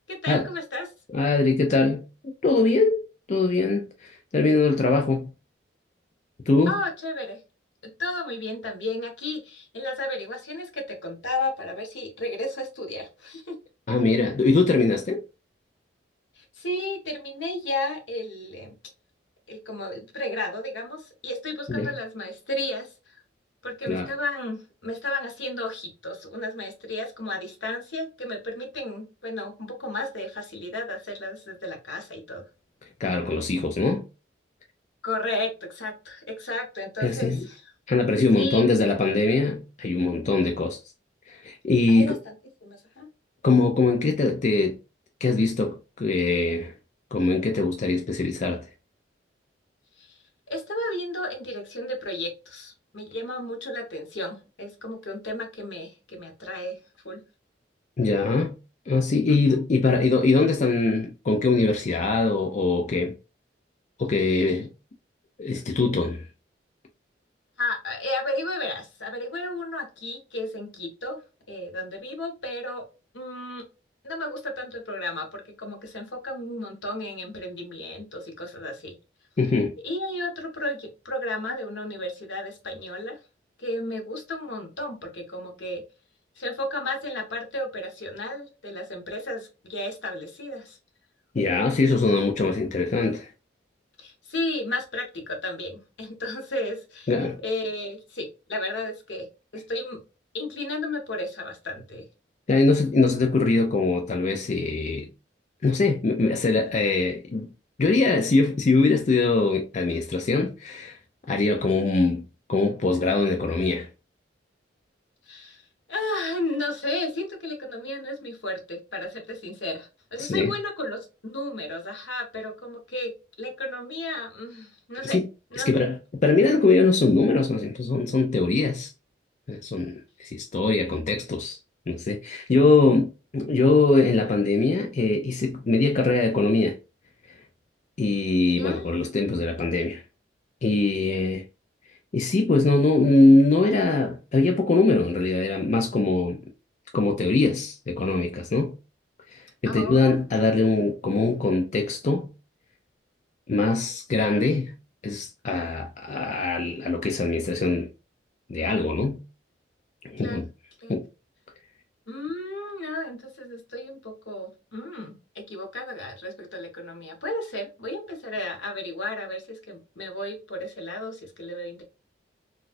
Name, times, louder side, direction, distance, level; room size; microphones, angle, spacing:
voice 1, 0.1-0.9 6.7-7.4 8.0-13.5 16.3-18.7 19.5-23.2 23.6-32.4 35.0-37.6 38.3-38.7 41.9-42.3 42.6-43.1 50.0-50.2 50.5-56.8 57.0-57.2 59.3-59.6 64.2-64.6 67.6-71.2 71.5-72.8 73.1-73.6 74.0-78.9 79.8-83.2 83.6-85.8 86.4-90.8 94.0-97.1 97.4-99.3 99.5-100.0 100.3-102.0 115.3-123.1 123.4-125.2 125.5-125.9 138.6-138.9 149.6-150.1 160.2-160.4 160.8-161.0 162.1-171.8, left 1 dB, 80° left, 1.1 m, -33 dB
voice 2, 1.1-2.0 2.4-3.0 3.3-5.3 6.4-6.7 13.9-15.2 21.7-21.9 23.9-24.1 33.0-34.0 37.0-37.4 37.9-40.8 41.3-42.2 43.4-44.8 45.2-46.7 47.1-48.6 58.0-58.6 58.9-63.1 64.0-64.7 65.4-66.3 79.4-79.7 91.3-93.3 97.1-97.4 102.5-105.1 105.6-107.5 107.8-111.0 111.3-112.2 112.5-113.9 120.2-120.5 125.0-125.3 125.7-125.9 126.2-128.9 129.5-131.6 131.9-136.8 138.0-140.0 140.6-141.4 142.1-146.4 146.9-148.8 149.3-152.3 153.5-154.7 155.0-157.9 158.5-159.2 160.0-160.5 160.9-161.0, left 3 dB, 40° left, 0.4 m, -22 dB
4.0 x 2.3 x 2.5 m
head